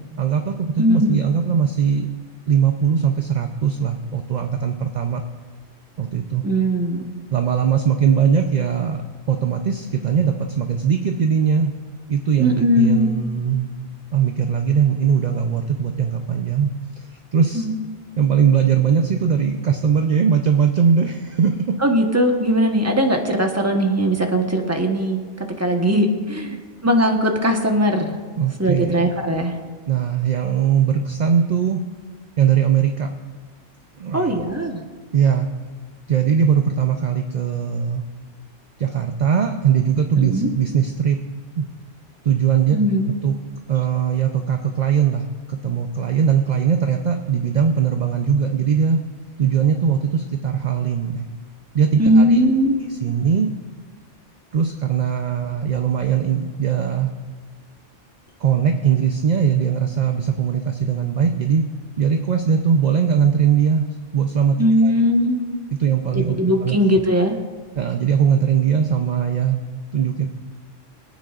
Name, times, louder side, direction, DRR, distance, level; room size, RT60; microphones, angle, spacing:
voice 1, 0.2-2.1 2.5-5.2 6.0-6.4 7.3-9.0 9.3-11.7 12.1-13.7 14.1-16.7 17.3-17.6 18.2-21.7 26.5-26.6 28.4-29.1 29.9-31.8 32.4-33.1 34.0-34.4 35.1-35.5 36.1-38.1 38.8-41.2 41.6-41.7 42.2-42.8 43.2-43.4 43.7-49.0 49.4-51.3 51.7-52.4 53.0-53.5 54.5-57.1 58.4-61.7 62.0-63.9 64.1-64.6 64.8-64.9 65.7-66.8 67.8-69.6 69.9-70.3, right 7 dB, 50° right, 5 dB, 0.5 m, -20 dB
voice 2, 0.8-1.2 6.4-7.0 12.4-13.2 17.5-17.7 21.8-25.2 25.6-28.2 28.6-29.6 34.1-34.8 40.1-40.5 42.7-43.1 52.0-52.9 64.6-65.5 66.1-67.4, equal, 15° right, 3 dB, 1.0 m, -19 dB
24.5 x 9.4 x 2.4 m, 1.5 s
omnidirectional pair, 1.3 m